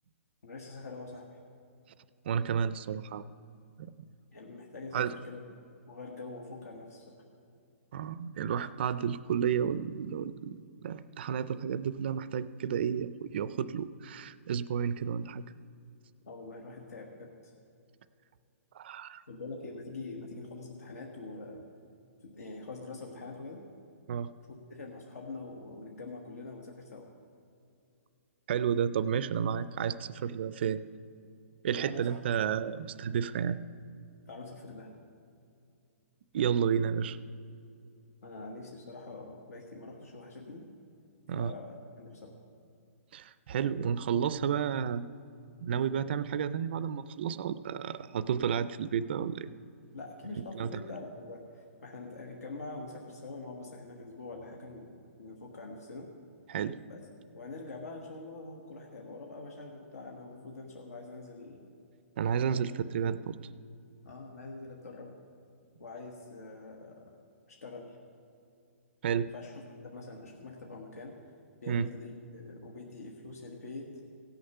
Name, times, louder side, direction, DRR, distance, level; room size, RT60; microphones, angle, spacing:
voice 1, 0.4-1.3 4.3-5.4 5.9-7.1 16.2-17.5 19.3-21.6 22.2-23.7 24.5-27.1 31.8-32.1 34.3-34.9 38.2-40.6 41.4-42.3 49.9-56.1 56.9-57.0 57.3-61.7 62.4-62.6 64.0-65.1 65.8-67.1 67.5-68.0 69.3-71.1 71.6-73.9, left 3 dB, 85° left, 0 dB, 1.5 m, -44 dB
voice 2, 2.2-3.2 3.8-3.9 4.9-5.1 7.9-15.4 18.7-19.2 24.1-24.3 28.5-30.8 31.6-33.6 36.3-37.2 41.3-41.5 43.1-45.1 45.6-49.5 50.3-50.7 56.5-56.8 62.2-63.4 69.0-69.3 71.7-71.9, right 8 dB, 45° right, 14 dB, 0.3 m, -31 dB
16.5 x 6.5 x 5.5 m, 2.5 s
hypercardioid pair, 170°, 8 cm